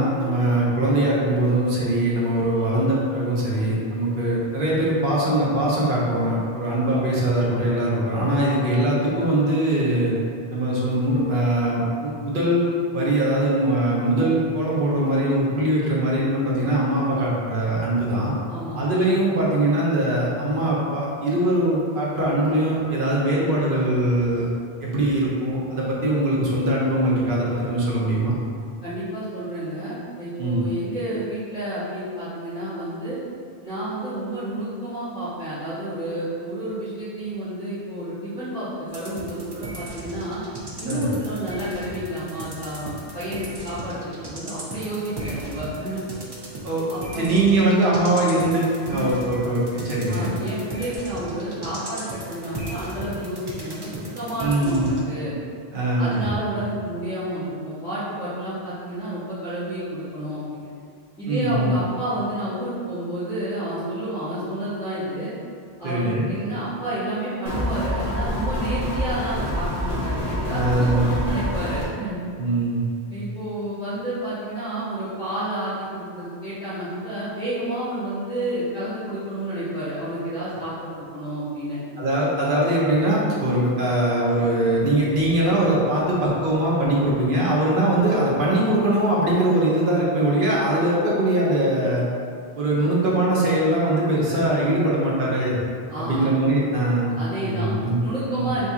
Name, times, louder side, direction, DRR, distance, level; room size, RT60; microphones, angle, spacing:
voice 1, 0.0-10.1 10.5-18.3 18.7-24.5 24.8-28.3 30.4-30.6 40.9-41.1 46.6-46.8 47.2-50.3 54.4-54.8 55.2-55.3 55.7-56.3 61.3-61.7 65.8-66.3 70.5-71.1 72.4-72.8 82.0-92.0 92.6-95.6 96.0-97.1 97.4-98.0 98.3-98.5, right 1 dB, 55° right, -5 dB, 1.1 m, -21 dB
voice 2, 18.5-18.8 28.8-33.2 33.6-40.4 40.8-46.0 46.9-47.4 48.9-49.1 50.1-53.9 54.1-55.3 56.0-60.7 61.2-65.3 65.8-72.2 73.1-81.8 92.8-92.9 95.9-96.3 97.2-97.7 98.0-98.7, right 1 dB, 5° right, -16 dB, 1.3 m, -30 dB
sound 1, 38.9-55.1, right 1 dB, 35° right, 0.4 m, -37 dB
sound 2, 67.5-71.9, left 1 dB, 55° left, 1.1 m, -27 dB
4.6 x 3.2 x 2.8 m, 2.3 s
omnidirectional pair, 1.1 m